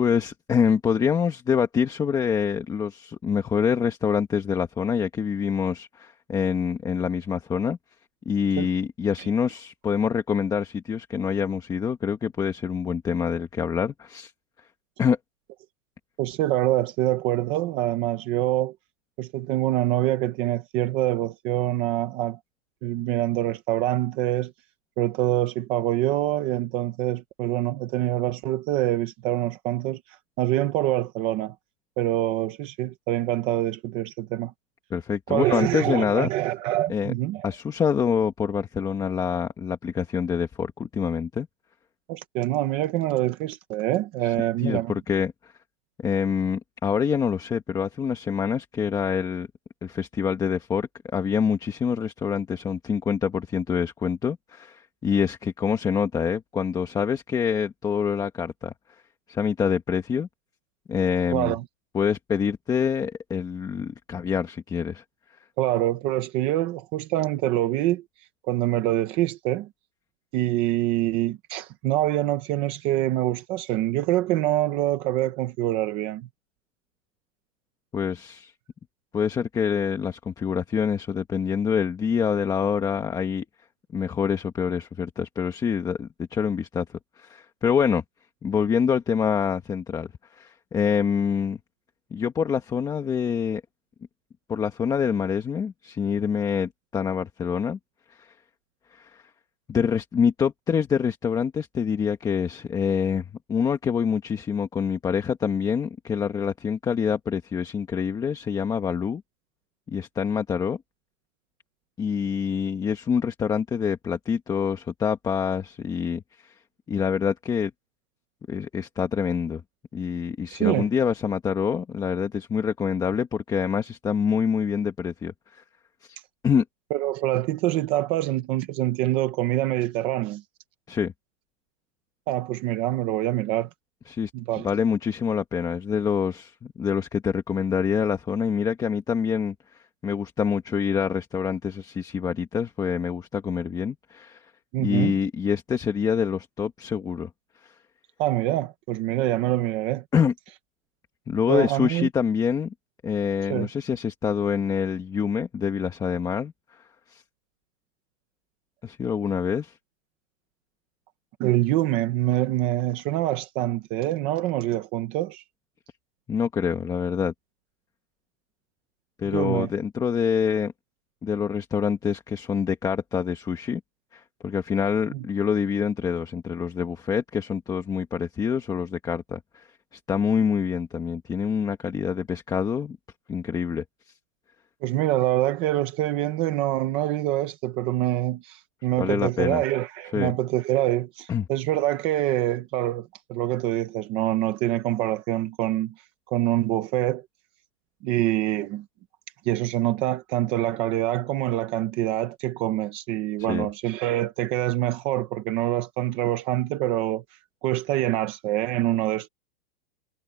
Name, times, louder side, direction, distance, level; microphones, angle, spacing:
voice 1, 0.0-7.8 8.2-14.3 15.0-15.2 34.9-36.3 36.9-37.1 37.4-41.5 44.2-45.3 46.0-49.5 49.8-58.7 59.3-60.3 60.9-61.5 61.9-65.0 77.9-78.5 79.1-83.4 83.9-88.0 88.4-91.6 92.1-93.6 94.5-97.8 98.1-98.3 98.9-99.2 99.7-109.2 109.9-110.8 112.0-116.5 116.9-117.7 118.5-119.6 119.9-125.6 126.0-126.2 126.4-126.6 130.9-131.1 134.1-134.3 134.6-144.5 144.7-147.3 147.6-147.7 150.1-150.3 151.3-152.7 153.0-157.2 158.8-159.8 166.3-167.3 169.2-170.7 171.2-173.8 174.1-183.0 183.3-184.1 189.0-189.6 190.1-190.3 191.3-191.4 203.5-203.7, left 7 dB, 10° left, 1.5 m, -26 dB
voice 2, 16.2-18.7 19.2-22.4 22.8-24.5 25.0-30.0 30.4-31.5 32.0-34.5 35.3-37.5 42.1-44.9 61.3-61.6 65.6-68.0 68.5-69.7 70.3-76.3 120.5-120.9 126.9-130.4 132.3-133.7 134.3-134.7 144.7-145.2 148.2-150.0 151.5-152.1 153.5-153.7 161.4-165.4 169.2-169.7 175.1-175.2 184.8-195.9 196.3-197.2 198.0-198.8 199.4-207.2 207.6-209.3, right 14 dB, 15° right, 0.6 m, -25 dB
hypercardioid pair, 170°, 41 cm